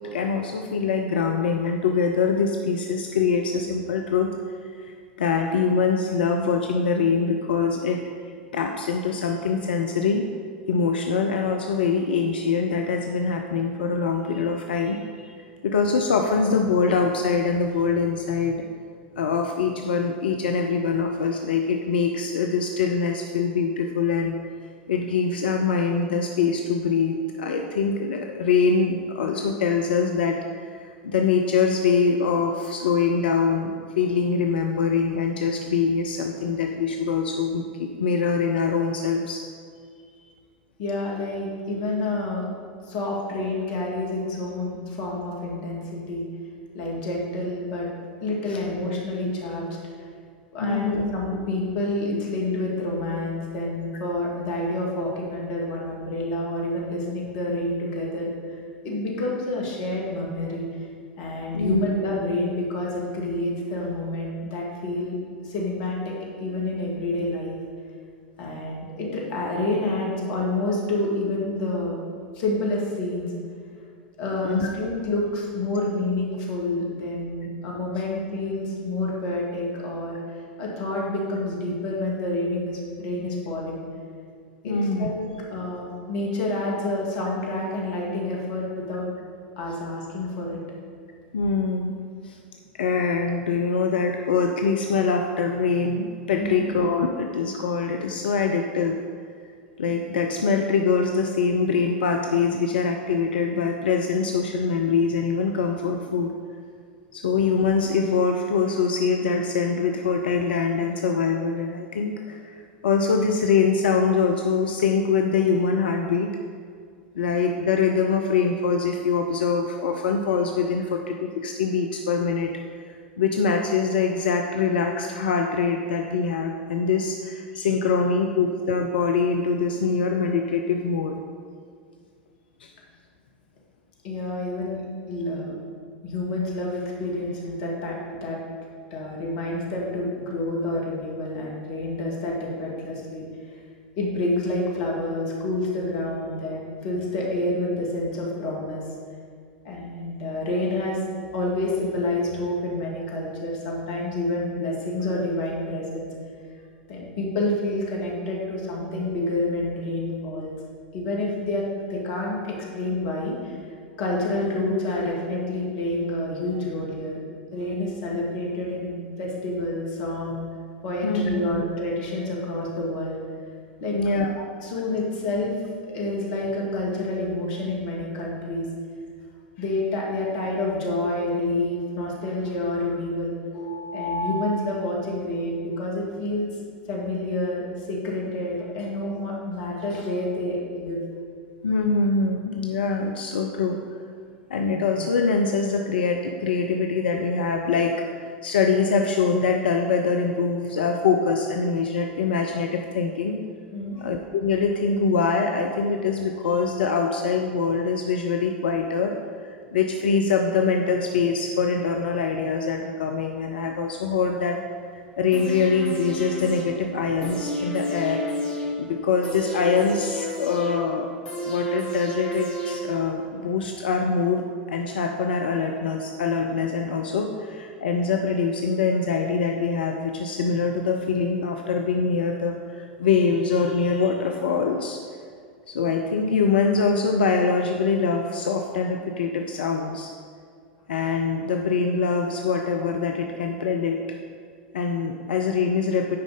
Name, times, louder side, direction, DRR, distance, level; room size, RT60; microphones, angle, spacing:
voice 1, 0.0-4.3 4.6-8.0 8.5-10.2 10.7-15.4 15.6-18.6 19.2-24.4 24.9-30.4 30.7-39.4 48.5-48.6 50.6-51.0 61.5-61.8 74.4-74.7 84.6-85.1 91.3-92.0 92.2-92.4 92.8-99.0 99.8-106.3 107.1-116.3 117.2-122.5 122.8-131.2 132.6-132.7 171.0-171.7 173.9-174.3 191.6-193.8 194.5-203.4 204.0-214.6 215.2-218.3 218.8-221.1 221.4-235.0 235.7-240.1 240.9-244.0 244.7-246.2, left 5 dB, 70° left, 3 dB, 0.6 m, -24 dB
voice 2, 40.8-42.5 42.9-46.3 46.7-47.9 48.2-49.7 50.0-50.1 50.5-60.7 61.2-65.2 65.4-67.6 68.4-72.0 72.3-73.3 74.2-83.8 84.6-89.1 89.6-90.6 96.4-96.7 134.0-135.6 136.0-138.4 138.9-143.6 144.0-148.8 149.6-151.0 151.3-156.1 156.9-160.5 160.9-163.6 164.0-167.2 167.5-170.5 170.8-173.1 173.8-174.0 174.6-175.5 175.9-178.7 179.6-186.5 186.9-191.0 203.7-204.0, left 2 dB, 55° left, -2 dB, 2.3 m, -28 dB
sound 1, 215.3-223.3 223.6-223.7, left 1 dB, 20° left, 1.9 m, -32 dB
9.6 x 5.2 x 5.3 m, 2.1 s
figure-of-eight pair, 85°, 6 cm